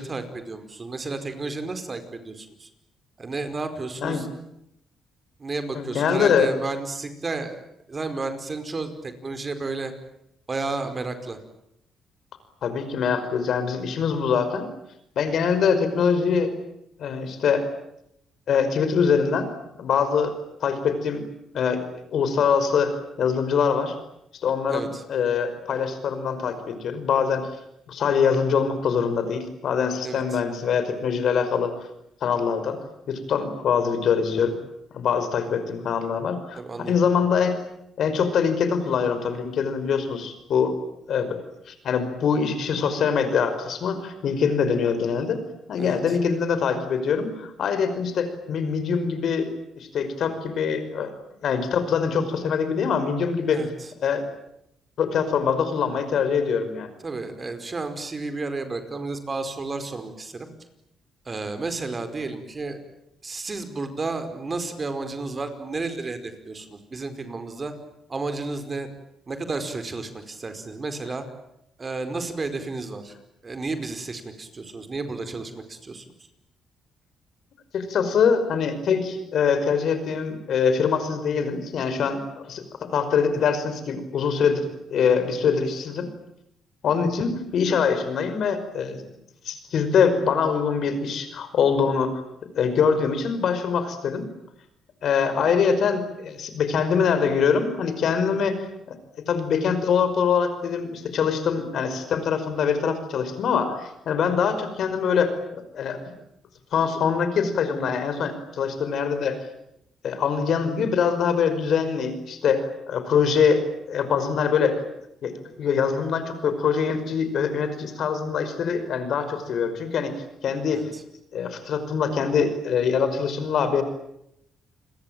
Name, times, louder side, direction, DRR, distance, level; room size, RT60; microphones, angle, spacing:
voice 1, 0.0-2.7 3.2-4.3 5.4-7.6 7.9-9.9 10.5-11.4 24.7-25.0 30.0-30.4 36.5-37.0 45.8-46.2 53.5-53.9 57.0-60.5 61.2-62.8 63.2-67.7 68.1-68.9 69.3-71.2 71.8-73.1 73.4-76.1 120.7-121.0, right 3 dB, 30° right, 9 dB, 4.9 m, -32 dB
voice 2, 5.8-6.5 12.6-14.7 15.2-16.5 17.0-17.6 18.5-19.5 19.8-21.2 21.5-21.8 22.1-23.9 24.3-27.5 27.9-31.7 32.2-32.8 33.1-34.5 34.9-37.6 38.0-40.7 41.1-41.4 41.7-45.4 45.7-49.5 49.8-51.1 51.4-53.6 54.0-54.2 55.0-56.9 77.7-82.6 82.9-86.1 86.8-89.1 89.5-92.2 92.6-94.3 95.0-98.6 99.3-106.0 106.7-109.4 110.0-113.6 113.9-114.8 115.2-115.3 115.6-120.1 120.4-120.8 121.3-123.8, left 6 dB, 65° left, 10 dB, 5.4 m, -23 dB
29.5 x 22.0 x 9.0 m, 0.79 s
cardioid pair, 90°, 0 cm